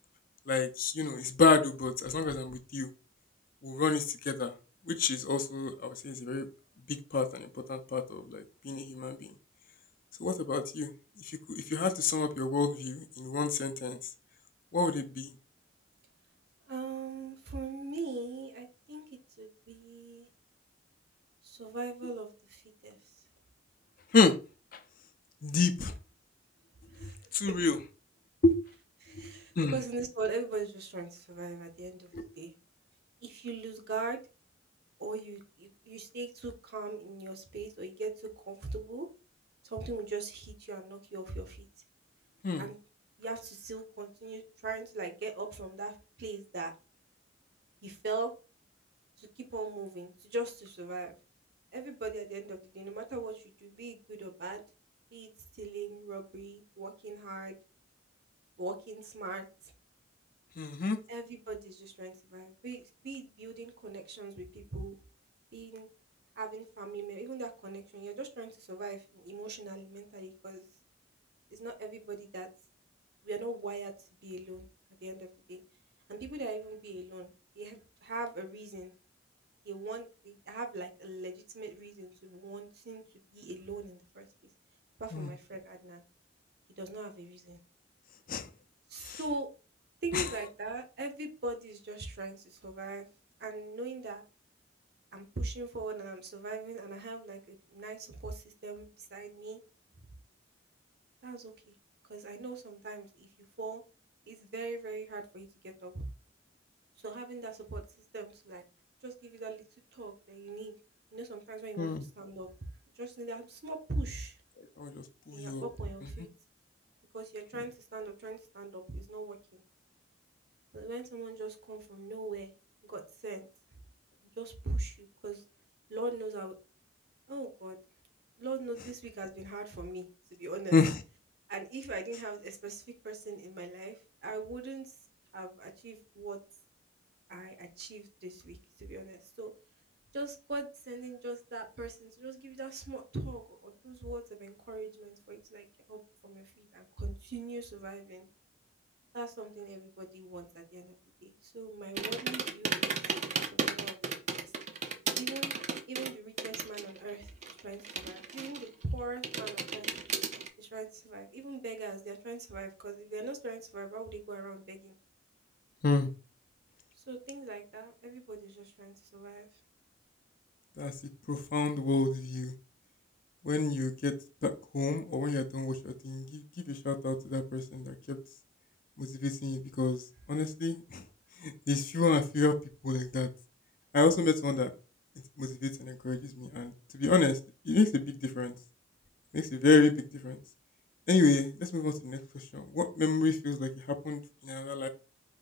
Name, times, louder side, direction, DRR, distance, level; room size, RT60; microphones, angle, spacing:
voice 1, 0.5-2.9 3.6-4.5 4.9-6.5 6.9-9.3 10.2-10.9 11.2-14.0 14.7-15.3 24.1-24.4 24.7-24.8 25.4-25.9 27.0-27.8 28.4-28.6 29.2-29.8 32.1-32.2 42.4-42.7 60.6-61.0 85.1-85.3 88.3-88.5 89.0-89.2 90.1-90.2 111.8-112.0 114.8-115.6 116.0-116.1 130.7-131.0 165.8-166.1 170.8-170.9 171.3-172.5 173.4-174.1 174.4-178.2 179.0-180.0 180.3-181.0 181.4-182.6 182.8-183.3 183.9-184.7 185.4-187.4 187.6-188.6 189.3-190.4 191.1-194.9, left 3 dB, 50° left, 9 dB, 0.6 m, -29 dB
voice 2, 16.7-19.0 19.4-20.3 21.4-23.0 25.8-25.9 26.9-27.2 27.5-27.6 29.0-32.1 32.4-32.5 33.2-34.2 35.0-39.1 39.6-41.7 42.6-42.8 43.2-46.7 47.8-48.3 49.2-51.1 51.7-54.6 55.1-55.3 55.6-57.6 58.6-59.5 61.1-65.0 65.5-65.9 66.4-70.6 71.5-72.5 73.2-73.9 74.2-74.7 75.0-75.6 76.1-78.9 79.6-83.0 83.3-84.3 85.0-86.0 86.8-87.6 88.9-89.5 90.0-93.1 93.4-94.2 95.1-99.6 101.2-101.7 102.1-103.3 103.6-103.8 104.3-106.0 107.0-107.8 108.1-108.6 109.0-109.6 109.9-110.7 111.1-112.5 113.0-114.4 115.3-116.3 117.1-119.6 120.7-122.5 122.8-123.5 124.4-125.4 125.9-126.5 127.3-127.8 128.4-130.8 131.5-134.9 135.3-136.4 137.3-139.5 140.1-148.3 149.1-153.1 153.5-154.1 154.3-154.4 155.2-155.5 155.9-159.9 160.6-165.0 167.1-169.5, right 3 dB, 60° right, 6 dB, 0.9 m, -41 dB
sound 1, 152.0-157.0 157.2-158.8 159.2-160.5, right 5 dB, 40° right, 0.5 m, -34 dB
4.8 x 2.7 x 3.9 m, 0.32 s
head